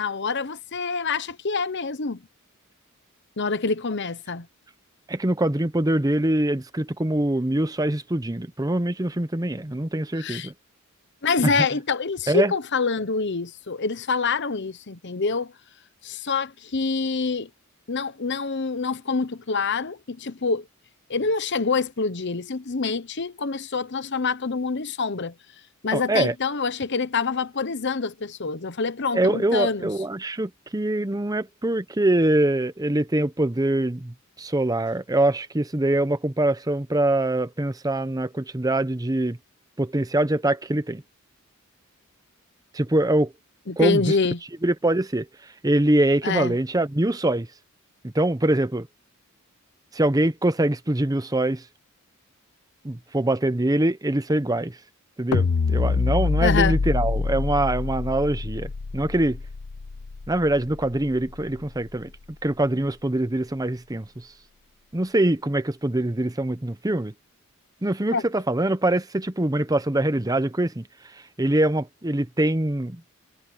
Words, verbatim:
Na hora você acha que é mesmo. Na hora que ele começa. É que no quadrinho o poder dele é descrito como mil sóis explodindo. Provavelmente no filme também é, eu não tenho certeza. Mas é, então, eles é? ficam falando isso, eles falaram isso, entendeu? Só que não, não, não ficou muito claro e, tipo, ele não chegou a explodir, ele simplesmente começou a transformar todo mundo em sombra. Mas oh, até é. então eu achei que ele estava vaporizando as pessoas. Eu falei, pronto, eu, eu, eu acho que não é porque ele tem o poder solar. Eu acho que isso daí é uma comparação para pensar na quantidade de potencial de ataque que ele tem. Tipo, é o quão destrutível ele pode ser. Ele é equivalente é. a mil sóis. Então, por exemplo, se alguém consegue explodir mil sóis, for bater nele, eles são iguais. Entendeu? Eu, não, não é uhum. bem literal, é uma, é uma analogia. Não é que ele... Na verdade, no quadrinho ele, ele consegue também. Porque no quadrinho os poderes dele são mais extensos. Não sei como é que os poderes dele são muito no filme. No filme é. que você tá falando parece ser tipo manipulação da realidade, coisa assim. Ele, é uma, ele tem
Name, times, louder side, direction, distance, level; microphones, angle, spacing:
voice 1, 0.0-2.2 3.4-4.5 10.2-10.5 11.2-15.5 16.0-17.5 17.9-20.7 21.1-25.3 25.8-29.9 43.7-44.4 46.2-46.6 56.4-56.8 68.1-68.2, left 4 dB, 55° left, 0.9 m, -26 dB
voice 2, 5.1-10.5 11.4-11.7 12.3-12.5 25.9-26.3 29.1-39.4 39.8-41.0 42.7-43.3 43.8-44.1 44.6-45.3 45.6-47.5 48.0-48.9 49.9-51.6 52.8-54.8 55.2-59.4 60.3-62.1 62.4-64.3 64.9-67.1 67.8-70.8 71.4-73.0, right 1 dB, 15° right, 0.8 m, -23 dB
sound 1, 55.3-61.6, left 4 dB, 90° left, 0.7 m, -26 dB
head